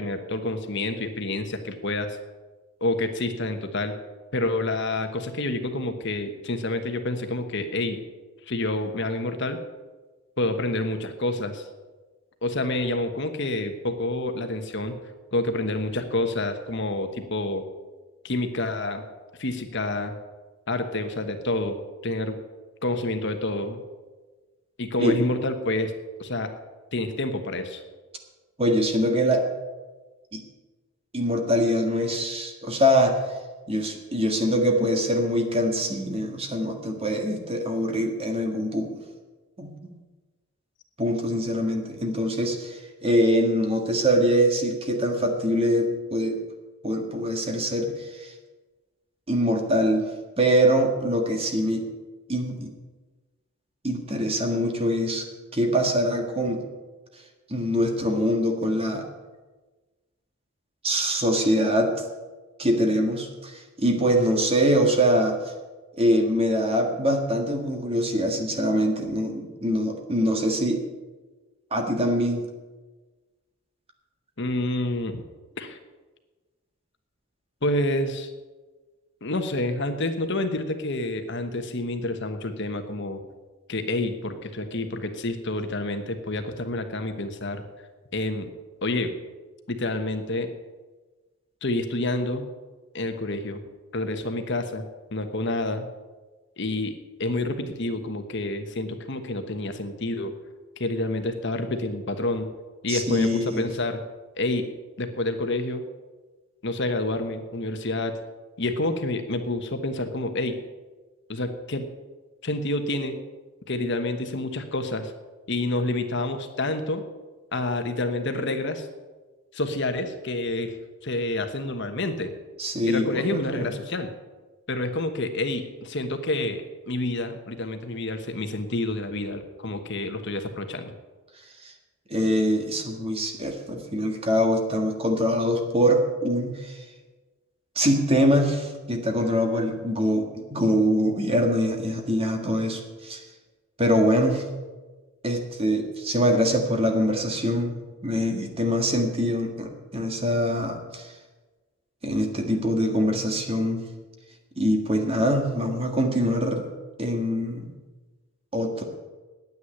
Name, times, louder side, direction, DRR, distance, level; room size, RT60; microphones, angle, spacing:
voice 1, 0.0-2.2 2.8-3.9 4.3-8.0 8.5-9.6 10.4-11.7 12.4-15.0 15.3-17.6 18.2-19.0 19.4-20.2 20.7-22.4 22.8-23.8 24.8-25.9 26.2-26.5 26.9-27.8 74.4-75.2 75.6-75.8 77.6-78.3 79.2-83.2 83.7-87.6 88.1-88.5 88.8-89.1 89.7-90.5 91.6-92.5 92.9-93.6 93.9-94.8 95.1-95.9 96.6-96.9 97.2-100.3 100.8-102.5 102.8-104.0 104.4-104.7 105.0-105.8 106.6-108.2 108.6-110.6 111.3-111.9 112.4-113.2 113.7-115.1 115.5-117.0 117.5-118.9 119.5-120.8 121.0-122.3 122.8-124.1 124.7-130.9, left 2 dB, 55° left, 7 dB, 1.2 m, -28 dB
voice 2, 28.6-29.5 30.3-30.4 31.1-33.2 33.7-39.0 39.6-39.9 41.0-46.4 46.8-48.3 49.3-50.1 50.4-51.8 52.3-52.7 53.8-55.2 55.5-56.6 57.5-59.0 60.8-61.9 62.6-65.4 66.0-70.8 71.7-72.4 102.9-103.7 122.6-123.8 131.6-131.7 132.1-136.8 137.7-143.2 143.8-144.4 145.2-151.1 152.0-153.8 154.6-156.7 157.0-157.7 158.5-158.8, equal, 25° right, 4 dB, 1.7 m, -24 dB
9.5 x 9.5 x 9.8 m, 1.3 s
head